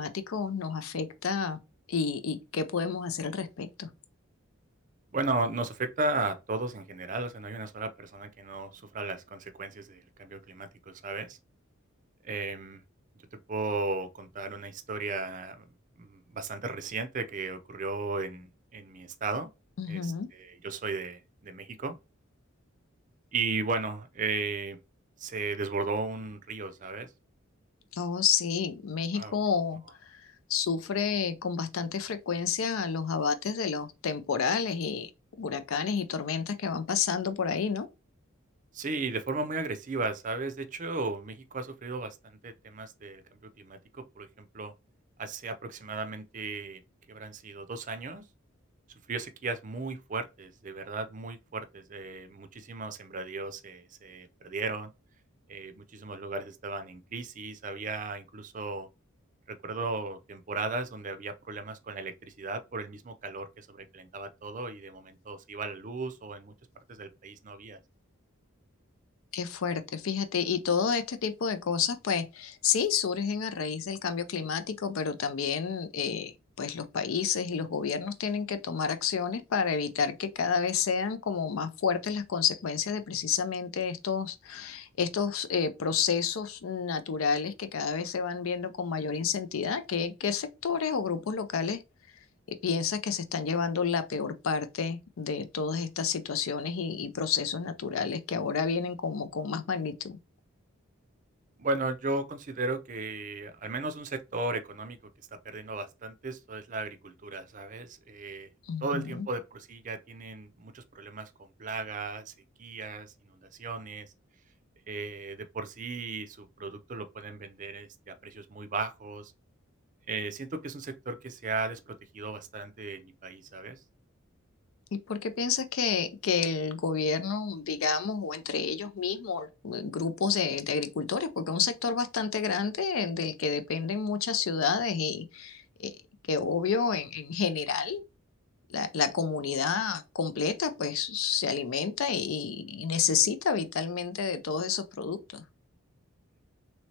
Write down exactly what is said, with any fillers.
Climático nos afecta y, y qué podemos hacer al respecto. Bueno, nos afecta a todos en general, o sea, no hay una sola persona que no sufra las consecuencias del cambio climático, ¿sabes? Em, yo te puedo contar una historia mm, bastante reciente que ocurrió en, en mi estado. Ujú. Este, yo soy de, de México y bueno, eh, se desbordó un río, ¿sabes? Oh, sí, Ah, México sufre con bastante frecuencia los abates de los temporales y huracanes y tormentas que van pasando por ahí, ¿no? sí, de forma muy agresiva, ¿sabes? De hecho, México ha sufrido bastante temas del cambio climático. Por ejemplo, hace aproximadamente, ¿qué habrán sido? Dos años, sufrió sequías muy fuertes, de verdad muy fuertes. Eh, muchísimos sembradíos se, se perdieron, eh, muchísimos lugares estaban en crisis, había incluso, recuerdo temporadas donde había problemas con la electricidad por el mismo calor que sobrecalentaba todo y de momento se iba la luz o en muchas partes del país no había. Qué fuerte, fíjate, y todo este tipo de cosas, pues sí, surgen a raíz del cambio climático, pero también, eh, pues los países y los gobiernos tienen que tomar acciones para evitar que cada vez sean como más fuertes las consecuencias de precisamente estos, estos eh, procesos naturales que cada vez se van viendo con mayor intensidad. ¿Qué, qué sectores o grupos locales eh, piensas que se están llevando la peor parte de todas estas situaciones y, y procesos naturales que ahora vienen como con más magnitud? Bueno, yo considero que al menos un sector económico que está perdiendo bastante esto es la agricultura, ¿sabes? Eh, todo el Ujú. tiempo de por sí ya tienen muchos problemas con plagas, sequías, inundaciones. Eh, de por sí su producto lo pueden vender este, a precios muy bajos. Eh, siento que es un sector que se ha desprotegido bastante en mi país, ¿sabes? ¿Y por qué piensas que, que el gobierno, digamos, o entre ellos mismos, eh, grupos de, de agricultores, porque es un sector bastante grande del que dependen muchas ciudades y eh, que obvio en, en general la, la comunidad completa pues se alimenta y, y necesita vitalmente de todos esos productos?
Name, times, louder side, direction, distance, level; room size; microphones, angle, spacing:
voice 1, 0.0-1.6 1.9-3.9 19.8-20.3 27.9-35.1 35.4-37.9 69.3-76.3 76.6-91.8 92.5-100.2 108.7-109.3 124.9-136.0 136.3-138.0 138.7-145.4, left 6 dB, 75° left, 0.5 m, -30 dB
voice 2, 5.1-11.4 12.2-12.8 13.5-15.7 16.0-19.5 19.9-22.0 23.3-24.8 25.2-27.1 29.1-29.3 38.7-43.2 43.6-44.7 45.2-46.8 47.1-48.2 49.1-54.9 55.5-58.9 59.5-66.5 66.9-67.8 101.6-105.0 105.3-108.5 108.8-112.3 112.6-114.1 114.9-119.3 120.1-123.8, right 3 dB, 35° right, 0.5 m, -35 dB
3.2 x 3.1 x 2.8 m
head